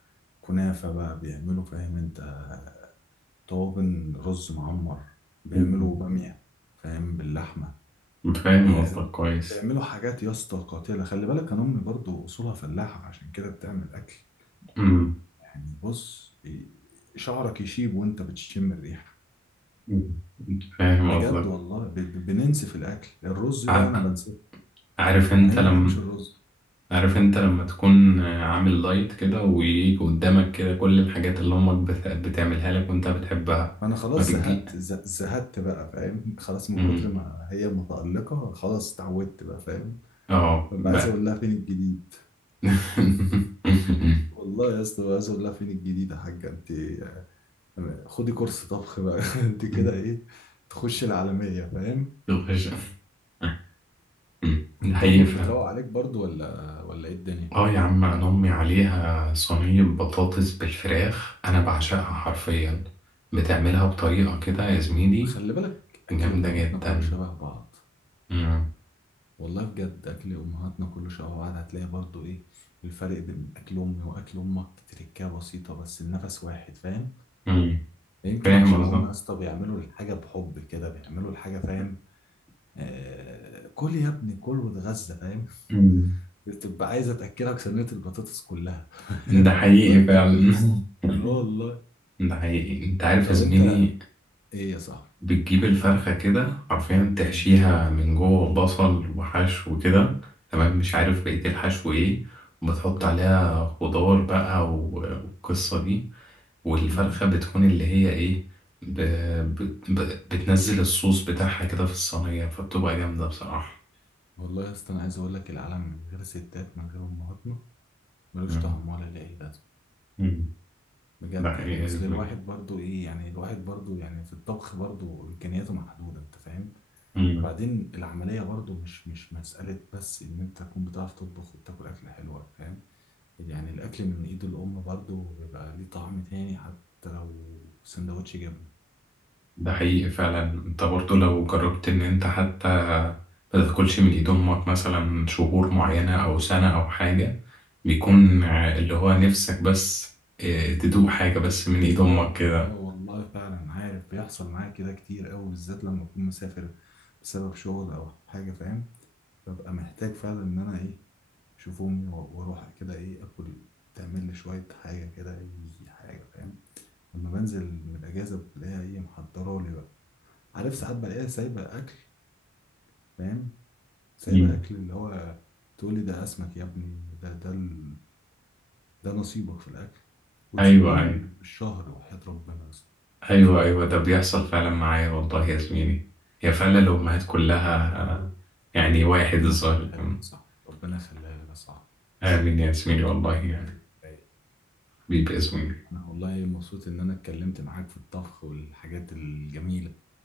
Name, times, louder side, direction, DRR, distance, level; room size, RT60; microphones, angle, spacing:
voice 1, 0.4-2.9 3.5-5.1 5.4-6.3 6.8-7.7 8.6-8.9 9.5-14.2 15.4-16.7 17.1-19.0 21.0-24.1 25.4-26.3 33.8-40.0 40.7-42.2 44.4-47.2 47.8-52.1 54.8-57.5 65.2-65.7 66.2-67.6 69.4-72.4 72.8-74.7 75.0-77.1 78.2-82.0 82.7-85.6 86.5-90.2 91.1-91.8 93.3-93.8 94.5-95.1 97.2-97.4 103.0-103.2 106.9-107.2 114.4-117.6 118.3-119.5 121.2-126.7 127.4-132.8 133.4-136.7 137.0-138.7 151.2-151.6 152.0-156.7 157.2-158.8 159.5-160.9 161.6-163.6 164.0-166.5 167.1-169.8 170.5-172.0 173.2-173.5 174.2-175.3 175.8-178.0 179.0-179.9 180.5-182.7 189.2-190.0 190.3-191.8 193.7-193.8 194.0-194.2 195.9-197.9 198.1-199.9, left 2 dB, 50° left, 7 dB, 0.5 m, -31 dB
voice 2, 5.5-5.9 8.2-9.5 14.8-15.1 19.9-20.0 20.5-21.4 23.7-23.9 25.0-25.9 26.9-33.7 34.2-34.6 36.8-37.0 40.3-41.1 42.6-44.2 49.7-49.9 52.3-52.9 53.4-53.5 54.4-55.3 57.5-62.8 63.3-65.3 66.1-67.1 68.3-68.6 77.5-77.8 78.4-79.0 85.7-86.1 89.3-91.5 92.2-93.9 95.2-100.2 100.5-106.0 106.6-108.4 108.8-113.7 118.5-118.8 120.2-120.5 121.4-122.2 127.1-127.5 139.6-143.1 143.5-147.3 147.8-150.1 150.4-152.7 174.3-174.6 180.6-181.2 183.2-186.0 186.4-188.3 188.7-190.2 192.2-193.7 195.1-195.7, equal, ahead, -5 dB, 1.1 m, -21 dB
3.0 x 2.2 x 3.6 m, 0.38 s
head